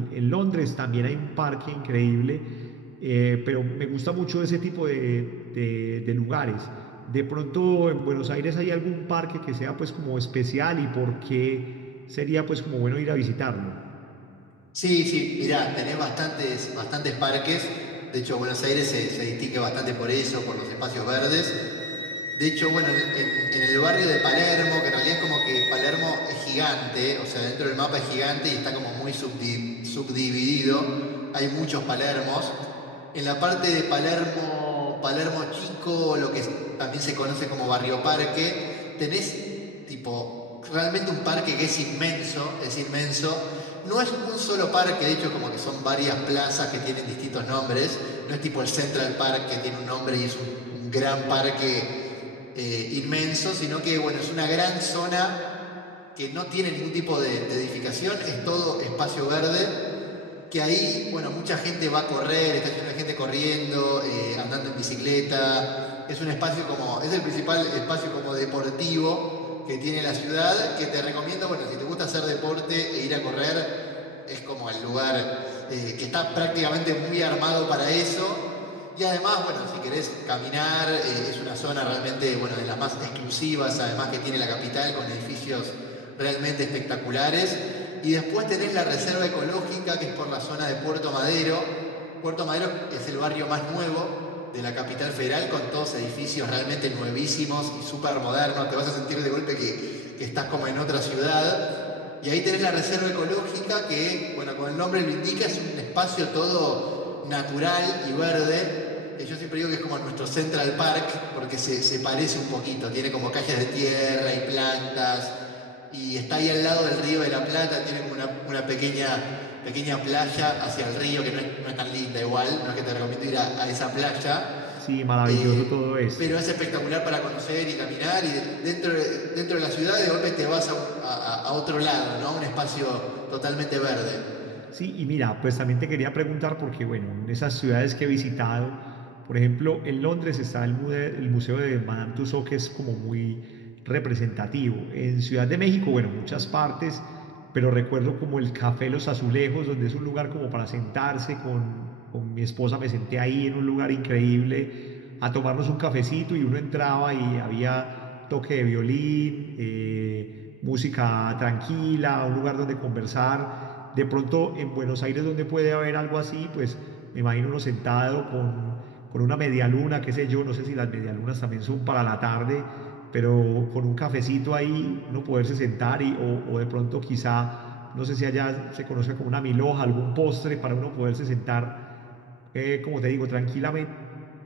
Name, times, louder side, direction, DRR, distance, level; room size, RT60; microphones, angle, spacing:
voice 1, 0.0-2.7 3.0-6.7 7.1-11.7 12.1-13.8 124.8-126.2 134.7-138.9 139.3-147.0 147.5-155.0 155.2-158.0 158.3-160.3 160.6-166.8 167.1-168.8 169.1-172.9 173.1-181.8 182.5-183.9, right 7 dB, 40° right, 8 dB, 0.4 m, -25 dB
voice 2, 14.7-17.7 18.1-21.7 22.4-32.5 33.1-36.5 36.8-39.3 39.9-40.2 40.6-52.1 52.5-55.3 56.2-59.7 60.5-69.2 69.7-73.6 74.3-78.4 79.0-91.6 92.2-94.1 94.5-101.8 102.2-108.7 109.2-115.6 115.9-124.8 125.3-125.7 126.2-133.0 133.3-134.2, left 1 dB, 45° left, -1 dB, 2.0 m, -26 dB
Wind instrument woodwind instrument, 20.3-26.1, equal, 80° left, 2.9 m, -28 dB
20.5 x 11.0 x 2.9 m, 3.0 s
cardioid pair, 90°, 30 cm